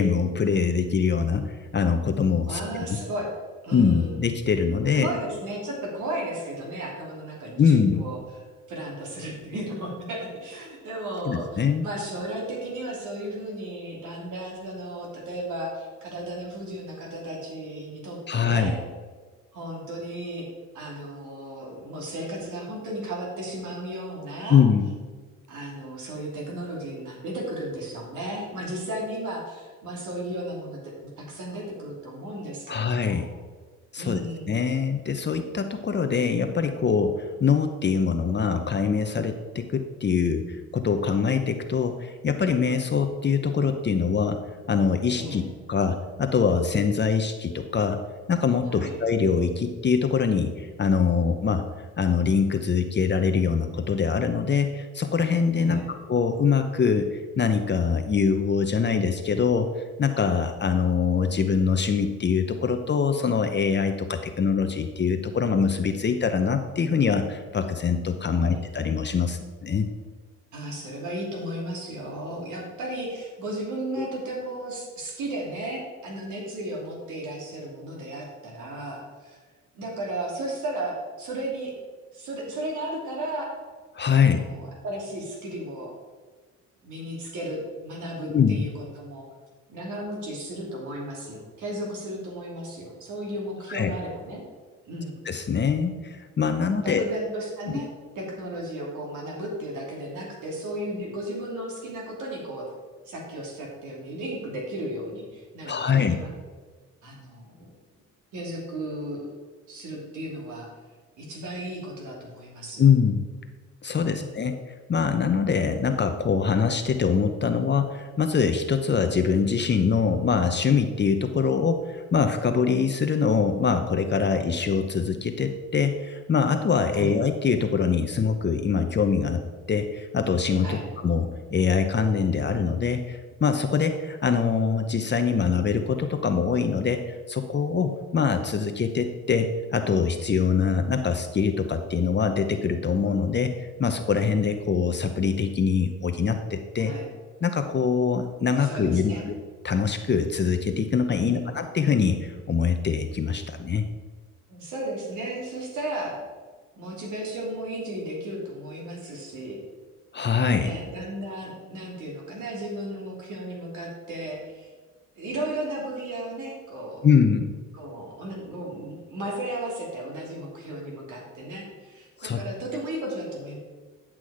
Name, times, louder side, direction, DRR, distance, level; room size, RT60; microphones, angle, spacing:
voice 1, 0.0-2.6 3.7-5.1 7.6-8.0 11.2-11.9 18.3-18.7 24.5-24.9 32.7-33.3 33.9-34.2 34.5-44.4 44.7-45.4 45.7-48.0 48.3-51.6 52.0-55.8 56.1-69.9 74.0-74.1 83.9-84.4 88.3-88.7 93.7-93.9 95.3-97.0 97.7-97.8 105.7-106.1 112.8-113.2 113.8-114.5 114.9-129.4 129.7-146.9 147.4-149.2 149.6-153.9 160.1-160.7 167.0-167.5 172.2-172.4, left 6 dB, 35° left, 7 dB, 0.8 m, -24 dB
voice 2, 2.5-3.3 3.6-4.2 4.9-8.2 8.7-18.8 19.5-20.5 20.7-24.6 25.5-33.3 34.0-34.6 45.2-45.4 48.7-49.0 55.6-55.9 68.3-68.6 70.5-79.4 79.7-81.7 82.1-83.5 84.1-85.9 86.8-89.3 89.7-94.4 94.8-95.2 96.7-102.7 103.0-106.3 107.0-107.7 108.3-109.3 109.7-110.7 111.2-112.9 114.0-114.5 126.9-127.1 130.6-130.8 146.8-147.0 148.6-149.3 151.2-151.5 154.5-156.2 156.8-159.6 160.6-164.7 165.1-167.1 167.7-173.6, right 1 dB, 80° right, -2 dB, 2.8 m, -34 dB
10.0 x 6.1 x 4.9 m, 1.4 s
cardioid pair, 90°, 30 cm